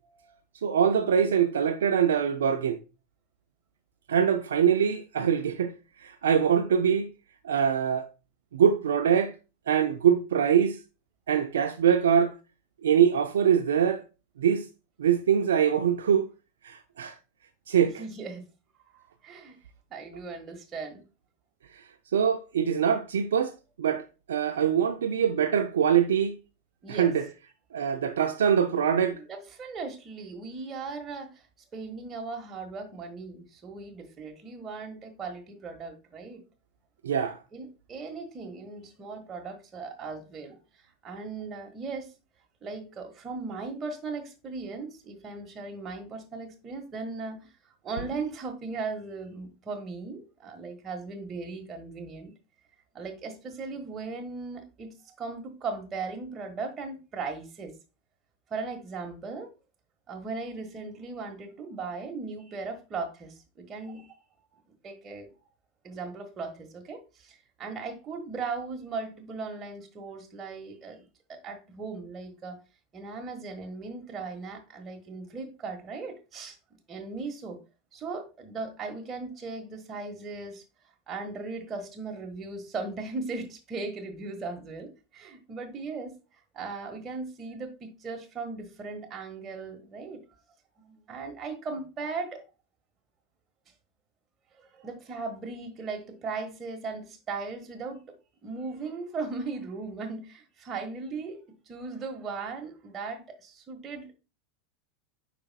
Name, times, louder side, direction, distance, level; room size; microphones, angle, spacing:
voice 1, 0.6-2.8 4.1-5.7 6.0-7.1 7.4-8.1 8.5-9.3 9.7-10.8 11.3-12.3 12.8-14.0 14.4-14.7 15.0-16.3 16.6-17.2 17.7-18.0 22.1-26.4 26.9-27.2 27.7-29.2 37.0-37.4, right 8 dB, 65° right, 0.5 m, -23 dB
voice 2, 18.0-18.5 19.2-19.6 19.9-21.0 26.8-27.1 29.1-31.4 31.7-36.4 37.5-40.6 41.0-42.1 42.6-47.5 47.8-52.3 52.9-57.7 58.5-59.5 60.1-64.2 64.8-65.3 65.8-72.6 72.9-76.6 76.9-77.6 77.9-80.6 81.1-86.1 86.5-90.2 90.8-92.4 94.5-98.0 98.4-104.1, right 4 dB, 25° right, 1.5 m, -38 dB
8.5 x 5.1 x 2.2 m
figure-of-eight pair, 85°, 0 cm